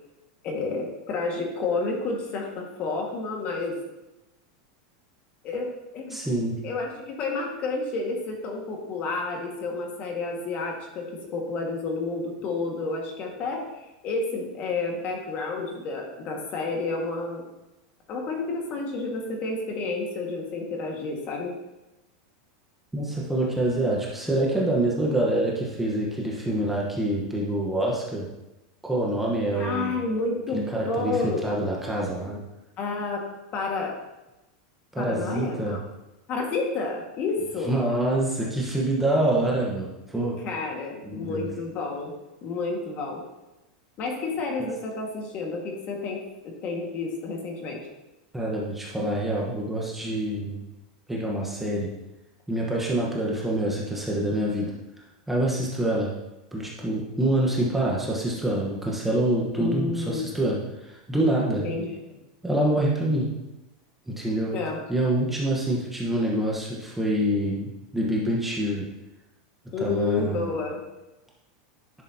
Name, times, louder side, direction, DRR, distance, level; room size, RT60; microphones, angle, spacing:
voice 1, 0.4-3.8 5.4-6.2 6.6-13.7 14.0-17.5 18.1-21.5 29.5-31.4 32.8-33.2 33.5-34.0 35.0-35.8 36.3-37.8 40.4-42.1 42.4-43.2 44.0-47.9 59.5-60.3 61.6-61.9 64.5-64.8 69.7-70.8, left 3 dB, 40° left, 1 dB, 1.8 m, -30 dB
voice 2, 6.1-6.6 22.9-28.3 28.8-30.0 30.5-32.4 34.9-35.8 37.6-40.4 41.0-41.5 44.6-44.7 48.3-50.7 51.1-51.9 52.5-54.7 55.3-56.1 56.5-61.6 62.4-63.3 64.1-64.5 64.9-68.9 69.8-70.5, right 1 dB, 5° right, -4 dB, 1.2 m, -26 dB
10.5 x 6.7 x 2.9 m, 0.99 s
supercardioid pair, 145°, 4 cm